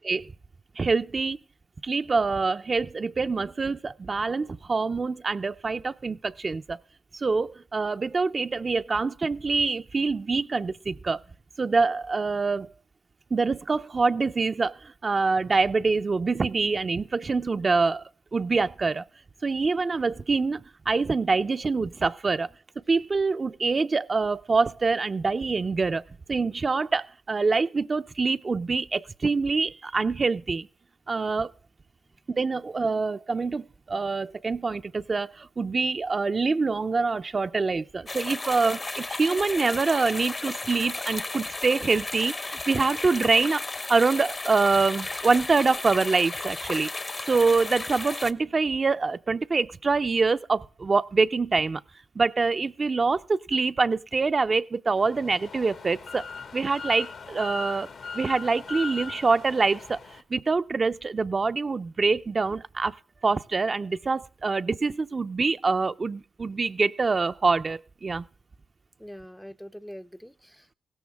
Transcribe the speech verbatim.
A healthy sleep uh, helps repair muscles, balance hormones, and uh, fight off infections. So, uh, without it, we constantly feel weak and sick. So, the uh, the risk of heart disease, uh, diabetes, obesity, and infections would uh, would be occur. So even our skin, eyes, and digestion would suffer. So people would age uh, faster and die younger. So in short, uh, life without sleep would be extremely unhealthy. Uh, then uh, coming to uh, second point, it is uh, would be uh, live longer or shorter lives. So if uh, if human never uh, need to sleep and could stay healthy, we have to drain around uh, one third of our lives actually. So that's about twenty-five year uh, twenty-five extra years of wa- waking time. But uh, if we lost sleep and stayed awake with all the negative effects, we had like uh, we had likely lived shorter lives. Without rest, the body would break down af- faster, and disas- uh, diseases would be uh, would would be get uh, harder. Yeah. Yeah, I totally agree.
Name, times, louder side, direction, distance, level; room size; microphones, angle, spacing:
voice 1, 0.8-1.4 1.8-6.8 7.1-11.2 11.6-12.7 13.3-18.0 18.3-19.0 19.4-20.6 20.9-22.5 22.9-30.7 31.1-31.5 32.3-46.9 47.3-51.8 52.2-56.3 56.5-57.9 58.1-60.0 60.3-62.9 63.2-68.2, right 4 dB, 45° right, 0.7 m, -25 dB
sound 1, 38.1-48.3, left 3 dB, 35° left, 1.0 m, -34 dB
sound 2, 55.0-60.2, left 5 dB, 70° left, 1.9 m, -39 dB
voice 2, 69.0-70.7, equal, 5° left, 0.7 m, -43 dB
16.5 x 13.5 x 3.6 m
supercardioid pair, 55°, 0 cm